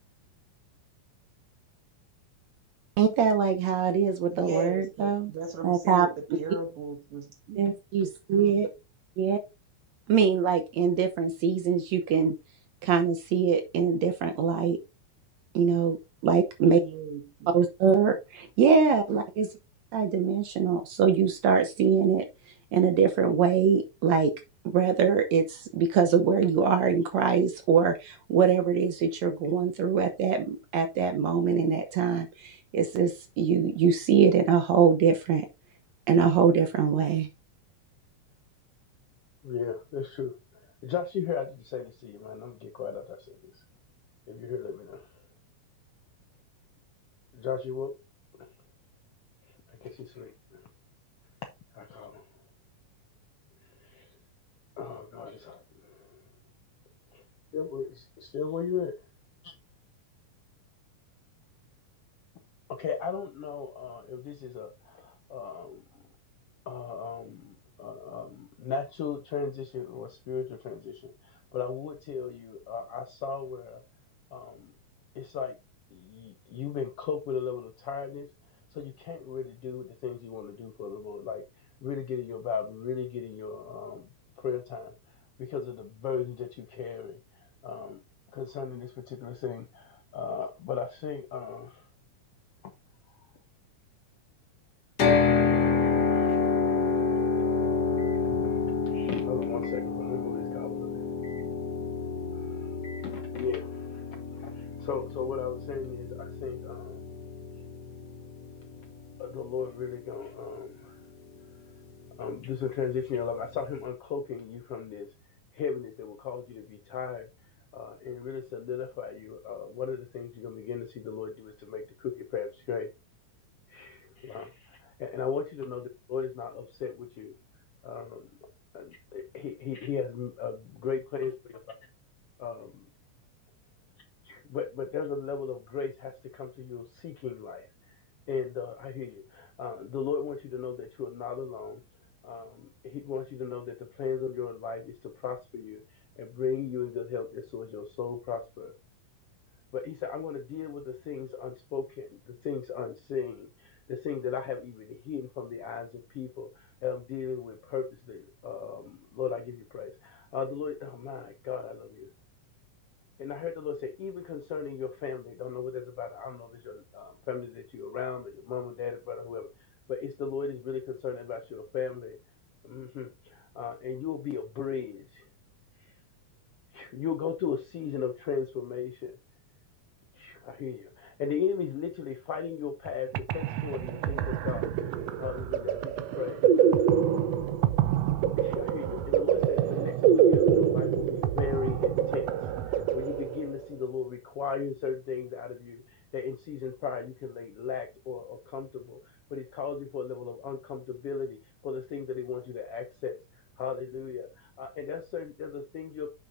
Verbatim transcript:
Ain't that like how it is with the yes, word though? That's what I'm like saying. How the parables, if you see it, yeah. I mean, like in different seasons, you can kind of see it in a different light. You know, like make closer. Yeah, like it's dimensional. So you start seeing it in a different way, like whether it's because of where you are in Christ or whatever it is that you're going through at that at that moment in that time. It's just you you see it in a whole different in a whole different way. Yeah, that's true. Josh, you hear I did say this to you, man. I'm gonna get quiet after I say this. If you hear, let me know. Josh, you woke? I guess he's asleep. I call him. Oh God, it's hot. Yeah, but it's still where you at? Okay, I don't know uh, if this is a um, uh, um, uh, um, natural transition or a spiritual transition, but I would tell you uh, I saw where um, it's like y- you've been coped with a level of tiredness, so you can't really do the things you want to do for the Lord, like really get in your Bible, really get in your um, prayer time because of the burden that you carry um, concerning this particular thing. Uh, but I think. Uh, One second, let me move this call a little bit. Yeah. So, so what I was saying is, I think um, the Lord really gonna um, um, do some transition in your life. I saw Him uncloaking you from this heaviness that will cause you to be tired uh, and really solidify you. Uh, one of the things you're gonna begin to see the Lord do is to make the crooked path straight. Wow. And, and I want you to know that the Lord is not upset with you. Um, He, he he has a great plans for your life, um, but but there's a level of grace has to come to you seeking life, and uh, I hear you. Uh, the Lord wants you to know that you are not alone. Um, he wants you to know that the plans of your life is to prosper you and bring you in good health as so as your soul prosper. But He said, I'm going to deal with the things unspoken, the things unseen, the things that I have even hidden from the eyes of people. And I'm dealing with purposely. Um, Lord, I give you praise. Uh, the Lord, oh my God, I love you. And I heard the Lord say, even concerning your family, don't know what that's about. I don't know if it's your uh, family that you're around, or your mom or dad, or brother, whoever. But it's the Lord is really concerned about your family. Mm-hmm. Uh, and you'll be a bridge. You'll go through a season of transformation. I hear you. And the enemy is literally fighting your path to take forward the things of God. Hallelujah. Pray. I hear you. And the Lord says the next two years of your life will be very intense. When you begin to see the Lord requiring certain things out of you that in seasons prior you can lay lax or, or comfortable. But He's called you for a level of uncomfortability for the things that He wants you to access. Hallelujah. Uh, and there's certain there's a thing you're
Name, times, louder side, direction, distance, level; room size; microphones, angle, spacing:
voice 1, 3.0-5.3 5.6-6.1 7.6-8.7 9.2-9.4 10.1-12.3 12.8-14.8 15.5-16.0 16.2-16.8 17.5-19.5 19.9-22.2 22.7-24.3 24.7-35.5 36.1-37.3, right 6 dB, 70° right, 2.0 m, -23 dB
voice 2, 4.3-7.7 16.8-17.6, right 3 dB, 50° right, 2.6 m, -36 dB
voice 3, 39.4-43.6 44.3-45.1 47.3-47.9 48.4-48.5 49.7-50.6 51.7-52.2 53.8-54.1 54.8-56.2 57.1-57.2 57.5-57.9 58.3-58.9 62.8-65.8 66.7-73.8 74.3-74.7 75.1-75.5 75.9-78.3 78.7-81.4 81.8-84.1 84.4-84.9 85.4-87.2 87.6-88.0 88.3-91.9 96.1-96.6 96.9-101.4 102.3-107.0 109.2-111.0 112.2-115.1 115.5-117.3 117.7-122.9 123.7-125.8 126.1-127.3 127.8-128.3 128.7-131.3 132.4-132.8 134.3-138.0 138.3-141.8 142.2-145.8 146.2-148.7 149.7-162.1 163.2-169.5 169.9-172.2 172.6-175.2 175.8-175.9 176.7-179.1 180.2-184.7 185.2-186.5 188.4-192.2 192.7-201.4 201.6-206.1, left 7 dB, 70° left, 1.4 m, -36 dB
sound 1, 95.0-109.1, left 5 dB, 45° left, 1.4 m, -28 dB
sound 2, 182.9-183.0 183.1-193.8, right 9 dB, 85° right, 1.4 m, -26 dB
9.4 x 6.0 x 2.6 m
omnidirectional pair, 3.6 m